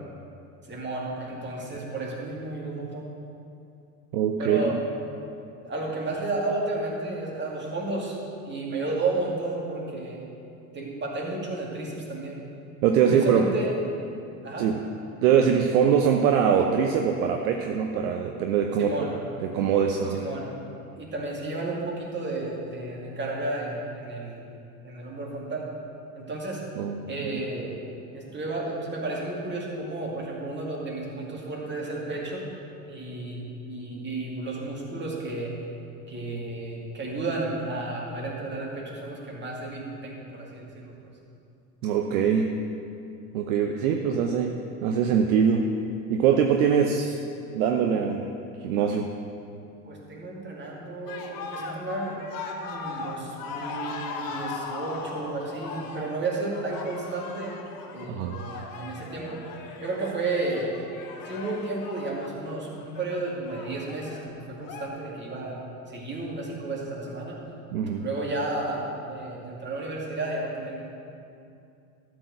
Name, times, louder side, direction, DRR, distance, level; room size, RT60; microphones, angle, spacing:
voice 1, 0.7-3.1 4.4-4.8 5.6-8.2 8.5-10.2 10.7-12.5 13.0-13.8 14.4-14.7 18.8-19.1 20.1-20.5 20.9-24.5 24.8-25.7 26.1-26.6 27.1-27.8 28.1-32.5 32.9-35.5 36.1-40.9 49.8-52.2 52.6-57.5 57.9-59.4 59.8-60.8 61.2-64.2 64.5-65.6 65.9-67.4 68.0-70.8, right 2 dB, 25° right, -3 dB, 2.3 m, -32 dB
voice 2, 4.1-4.6 12.8-13.5 14.6-14.8 15.2-19.1 19.4-20.3 26.8-27.1 41.8-42.5 43.3-45.7 46.1-47.2 47.5-48.3 48.6-49.1 58.1-58.4 67.7-68.1, right 7 dB, 60° right, 4 dB, 0.8 m, -23 dB
sound 1, 51.1-64.9, left 4 dB, 45° left, 1.3 m, -39 dB
12.5 x 4.7 x 6.4 m, 2.6 s
hypercardioid pair, 75°, 46 cm